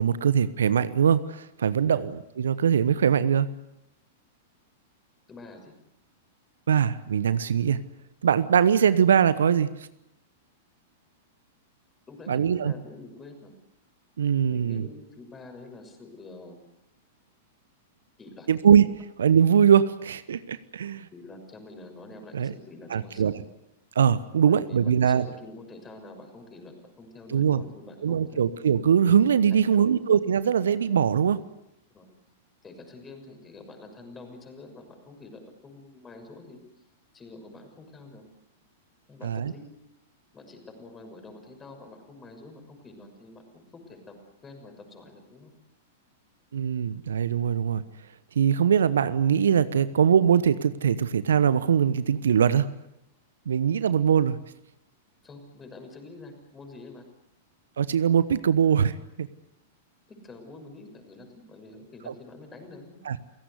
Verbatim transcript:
Một cơ thể khỏe mạnh, đúng không? Phải vận động thì nó cơ thể mới khỏe mạnh được. Thứ ba là gì? Ba, mình đang suy nghĩ à. Bạn bạn nghĩ xem thứ ba là có cái gì? Lúc nãy Bạn mình nghĩ nghĩ ra rồi. tự nhiên mình quên rồi. Mình nghĩ Ừm. thứ ba đấy là sự, ờ kỷ luật. Niềm vui, gọi là niềm vui, đúng không? Kỷ luật cho mình là nó đem lại cái Đấy, sự kỷ luật à, trong cuộc kỷ luật sống. à? Ờ, cũng đúng Bởi đấy, vì bởi vì bất là cứ một môn thể thao nào bạn không kỷ luật, bạn không theo đuổi Đúng rồi, nó thì bạn đúng rồi, không thể kiểu kiểu, cứ hứng lên thì đi, thành không hứng thì công. thôi, thành ra rất là dễ bị bỏ, đúng không? Rồi, kể cả chơi game, kể kể cả bạn là thần đồng đi chăng nữa mà bạn không kỷ luật, bạn không mài giũa thì trình độ của bạn không cao được. Bạn tập Đấy. gym, bạn chỉ tập một vài buổi đầu bạn thấy đau và bạn không mài giũa, bạn không kỷ luật thì bạn cũng không thể tập quen và tập giỏi được, đúng không? Ừm, đấy, đúng rồi, đúng rồi. Thì không biết là bạn nghĩ là cái có một môn thể thực thể dục thể thao nào mà không cần cái tính kỷ luật không? Mình nghĩ ra một môn rồi. Không, hiện tại mình chưa nghĩ ra, môn gì ấy bạn? Đó chính là môn pickleball. Pickleball mình nghĩ phải kỷ luật chứ, bởi vì kỷ luật Không. thì bạn mới đánh được. À.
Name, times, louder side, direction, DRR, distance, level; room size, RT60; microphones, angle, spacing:
voice 1, 0.0-3.5 6.7-7.8 8.2-9.7 12.3-12.7 14.2-14.9 18.5-18.8 19.2-21.1 22.3-22.5 22.9-23.3 23.9-25.2 27.3-27.6 28.0-31.4 39.2-39.5 46.5-47.8 48.4-52.7 53.5-54.4 57.8-58.9 59.2-59.3 63.1-63.2, right 8 dB, 70° right, 16 dB, 1.0 m, -22 dB
voice 2, 5.3-5.7 12.1-13.5 14.5-16.7 18.2-18.5 21.1-23.4 24.4-28.5 29.5-30.0 31.9-32.1 32.6-36.6 37.1-38.2 39.1-39.7 40.3-44.2 44.4-45.5 55.2-57.1 60.2-63.0, left 2 dB, 20° left, 5 dB, 6.3 m, -46 dB
29.5 x 17.5 x 8.2 m, 0.84 s
figure-of-eight pair, 100°, 0 cm